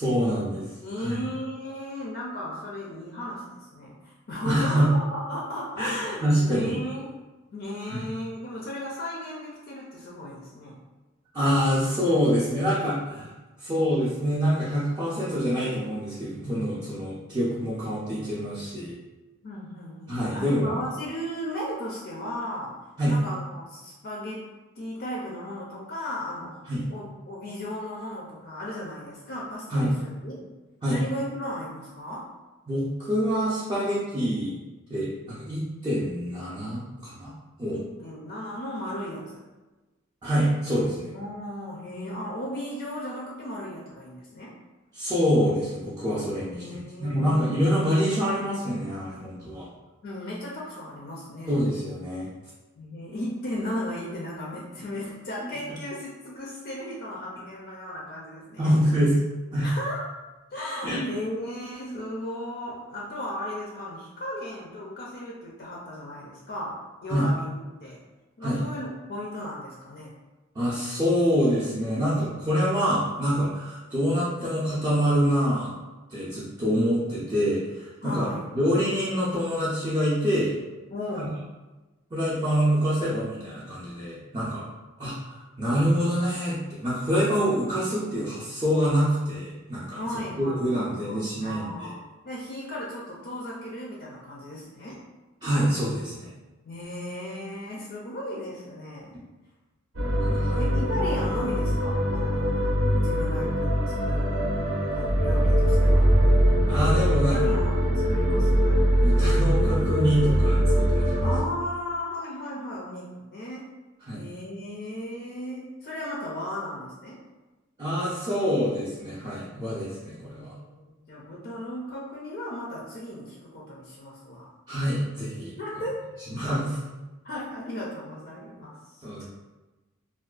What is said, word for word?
そうなんです。はい。ええ、なんかそれいい話ですね。確かに。ええ、はい。ねえ、でもそれが再現できてるってすごいですね。ああ、そうですね。なんか、そうですね。なんかひゃくパーセントじゃないと思うんですけど、どんどんその記憶も変わっていけますし。うんうんうん。はい。でも、合わせる麺としては、はい。なんかあの、スパゲッティタイプのものとか、あの、はい。お帯状のものとかあるじゃないですか、パスタはい。と一緒に。はい。何が一番合いますか？僕はスパゲティで、なんかいってんななかなを、いってんななの丸いやつ。はい。そうですね。ああ、へえ、あ、帯状じゃなくて丸いやつがいいんですね。そうですね。僕はそれへにしてます。でもなんかいろいろバリエーションありますよね。はい、本当は。うん、めっちゃたくさんありますね。そうですよね。えー、いってんなながいいってなんかめっちゃめっちゃ研究し尽くしてる人の発言のような感じですあ、ね。本当ですか。へえ、すごい。あとはあれですか、あの火加減と浮かせるって言ってはったじゃないですか。はい。弱火にして。まあ、はい。そういうのがポイントなんですかね。あ、そうですね。なんかこれは、なんかどうなっても固まるなってずっと思ってて、なんかはい。料理人の友達がいて、おう。なんかフライパン浮かせろみたいな感じで、なんか、あ、なるほどねって、なんかフライパンを浮かすっていう発想がなくて、なんかそはいはいれ普段全然しはい。ないんで、ああ。で、火からちょっと遠ざけるみたいな感じですね。はい、そうですね。ええ、すごいですね。なんか、はえ、い。イタリアンのみですか？その、自分がよく作るの料理としては。ああ、でもなんか他にも作ります？歌の角煮とか作ったりしあます。あー、はいはいはい、お肉ね。はい。へえ、それはまた和なんですね。ああ、そうですね。はい。和ですね、これは。じゃあ、豚の角煮はまた次に聞くことにしますわ。はい。ぜひ、お願いします。はい、ありがとうございます。そう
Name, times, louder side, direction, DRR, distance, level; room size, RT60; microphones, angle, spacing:
voice 1, 0.0-0.6 1.0-1.2 4.4-4.9 5.8-6.8 7.9-8.0 11.3-13.3 13.6-18.9 20.1-20.8 23.0-23.2 26.7-26.9 29.7-29.9 30.8-31.0 32.7-34.5 34.9-37.3 37.6-37.8 40.2-41.1 44.9-49.7 51.5-52.3 58.6-59.7 60.8-61.1 67.1-67.3 68.4-68.6 70.6-75.7 76.1-78.3 78.5-80.6 81.1-81.3 82.1-84.6 85.0-90.0 90.4-91.9 95.4-96.3 100.2-100.7 106.7-107.4 109.0-111.2 114.1-114.2 117.8-120.6 124.7-125.5 126.3-126.8 129.0-129.2, equal, 20° right, -9 dB, 0.4 m, -26 dB
voice 2, 0.8-7.2 7.5-10.8 19.4-22.8 23.1-24.5 24.8-26.6 26.9-30.4 30.9-32.3 37.7-39.4 41.1-44.5 46.5-47.6 50.0-51.7 52.8-58.7 59.6-60.0 60.5-67.5 67.8-68.0 68.4-70.1 78.0-78.5 80.9-81.4 89.9-95.0 96.6-99.2 100.0-100.3 100.6-102.7 102.9-104.6 104.9-106.1 107.3-108.8 111.2-113.7 114.1-117.2 120.3-120.8 121.0-124.5 125.6-126.1 127.2-129.2, left 1 dB, 50° left, -4 dB, 0.4 m, -35 dB
sound 1, 99.9-111.4, equal, 70° right, 0.6 m, -22 dB
2.4 x 2.2 x 2.3 m, 1.1 s
head